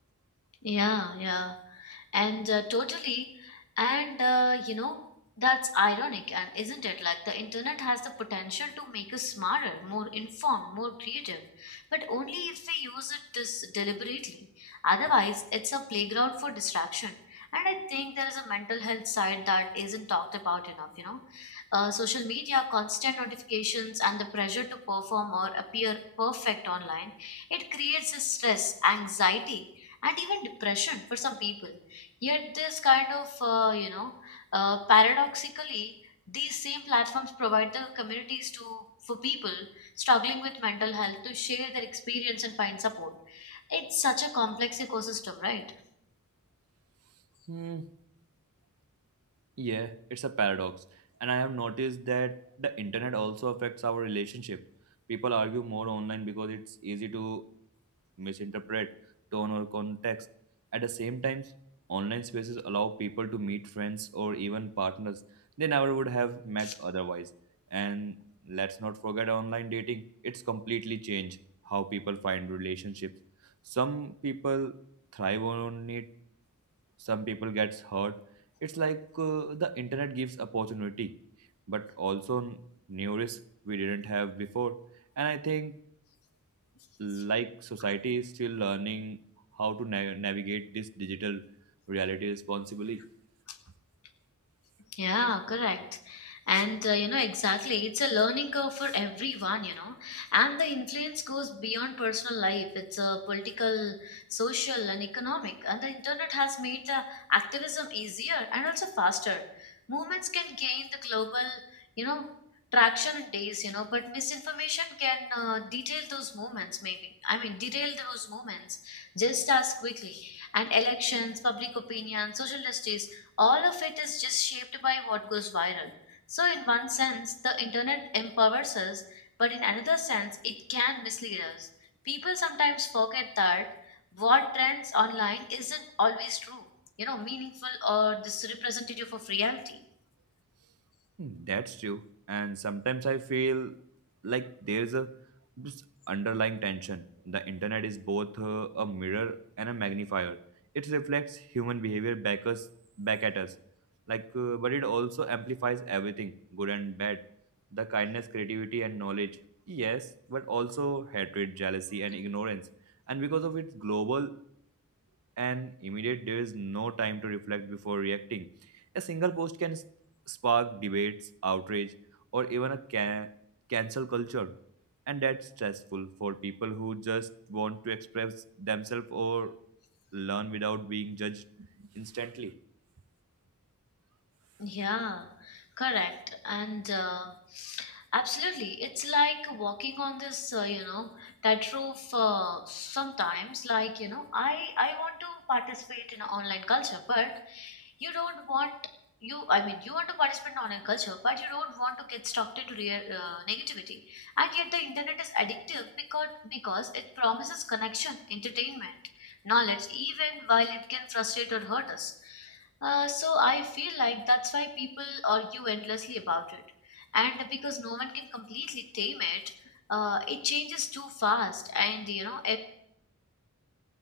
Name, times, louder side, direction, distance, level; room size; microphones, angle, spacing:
voice 1, 0.6-5.0 5.4-35.9 36.3-45.6 93.5-93.6 94.9-112.3 112.7-131.7 132.0-136.6 137.0-139.8 184.6-198.8 199.2-208.9 209.2-216.6 216.9-219.4 219.9-222.6, left 4 dB, 80° left, 1.5 m, -30 dB
voice 2, 47.5-47.9 49.6-50.8 51.2-54.6 55.1-57.5 58.2-58.9 59.3-60.3 60.7-61.5 61.9-65.2 65.6-67.3 67.7-68.2 68.4-71.4 71.6-73.1 73.7-74.8 75.1-76.1 77.0-78.2 78.6-81.1 81.7-82.6 82.9-83.4 83.7-84.8 85.2-85.8 87.0-89.2 89.5-91.4 91.9-93.0 141.2-143.8 144.2-145.1 145.6-145.8 146.1-150.4 150.7-152.7 153.0-153.5 154.1-157.2 157.7-159.4 159.7-162.6 163.1-164.4 165.4-168.5 168.9-169.8 170.3-171.9 172.3-173.3 173.7-174.5 175.1-179.6 180.1-181.4 181.9-182.5, right 5 dB, 80° right, 0.7 m, -32 dB
15.5 x 9.3 x 9.5 m
head